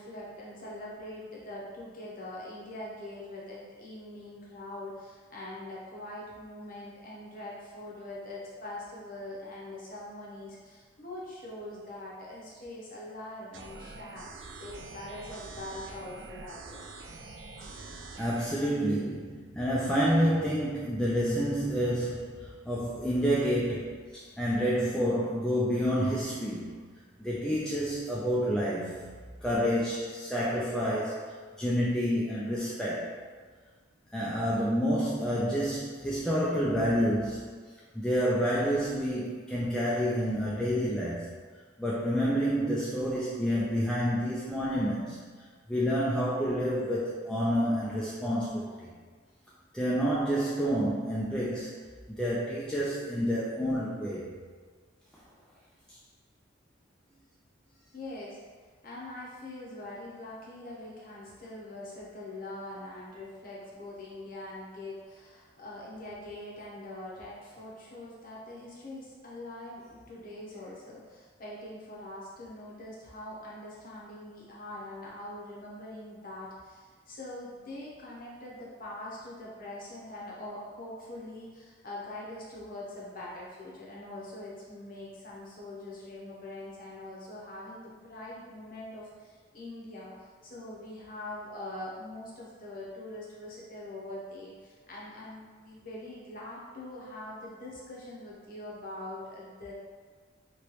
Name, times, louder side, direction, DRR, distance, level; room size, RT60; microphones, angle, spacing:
voice 1, 0.0-14.3 14.6-16.9 57.9-58.4 58.8-99.7, left 1 dB, 45° left, -5 dB, 0.8 m, -43 dB
sound 1, 13.5-18.5, right 3 dB, 70° right, 0.4 m, -45 dB
voice 2, 18.2-26.8 27.2-33.1 34.1-37.5 37.9-41.3 41.8-48.9 49.7-51.7 52.1-54.4, equal, 5° left, -7 dB, 0.3 m, -29 dB
3.0 x 2.9 x 3.0 m, 1.6 s
head